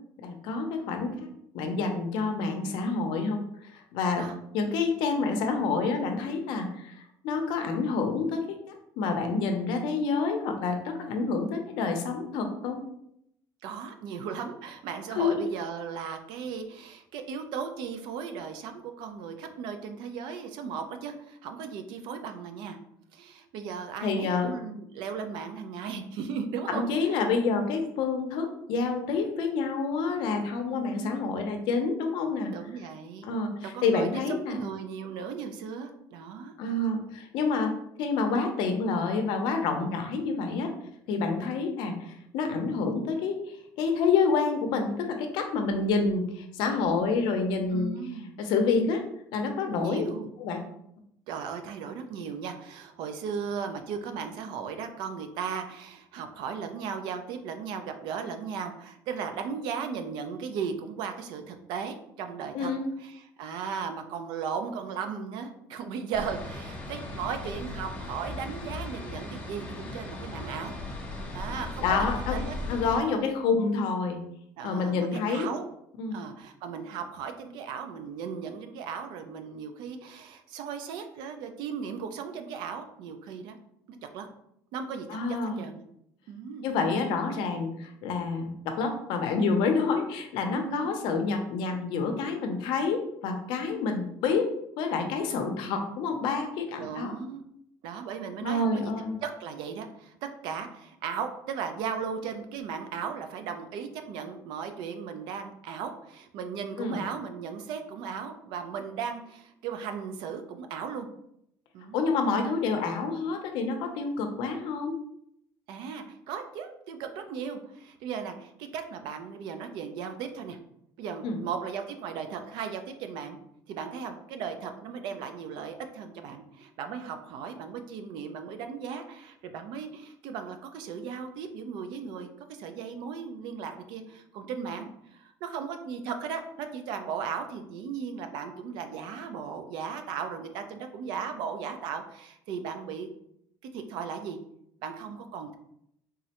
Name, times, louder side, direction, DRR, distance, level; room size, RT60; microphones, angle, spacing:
voice 1, 0.2-1.3 1.5-4.2 4.5-7.0 7.2-12.8 15.1-15.5 24.0-24.5 26.7-32.5 33.2-34.7 36.6-37.7 38.0-40.7 41.1-43.4 43.8-47.9 48.4-49.0 49.3-50.1 50.4-50.6 62.5-62.9 71.8-72.4 72.7-74.2 74.6-75.5 76.0-76.2 85.1-85.6 86.6-94.5 94.8-97.1 98.4-99.2 106.8-107.0 111.9-115.0 121.2-121.4, left 4 dB, 75° left, 5 dB, 0.5 m, -28 dB
voice 2, 13.6-22.8 23.1-27.2 30.7-31.2 32.5-33.3 33.6-36.5 47.7-48.4 49.8-50.3 51.3-62.7 63.0-70.8 71.3-72.5 74.6-75.7 76.1-83.6 84.1-84.3 84.7-85.8 86.3-86.7 90.4-90.9 96.8-97.4 97.8-98.9 99.2-111.1 111.7-112.0 115.7-120.6 121.0-123.4 123.7-143.1 143.7-144.4 144.8-145.6, right 6 dB, 75° right, 7 dB, 0.4 m, -36 dB
sound 1, 66.1-73.0, left 2 dB, 20° left, 0.7 m, -37 dB
3.6 x 2.1 x 2.8 m, 0.75 s
cardioid pair, 145°, 8 cm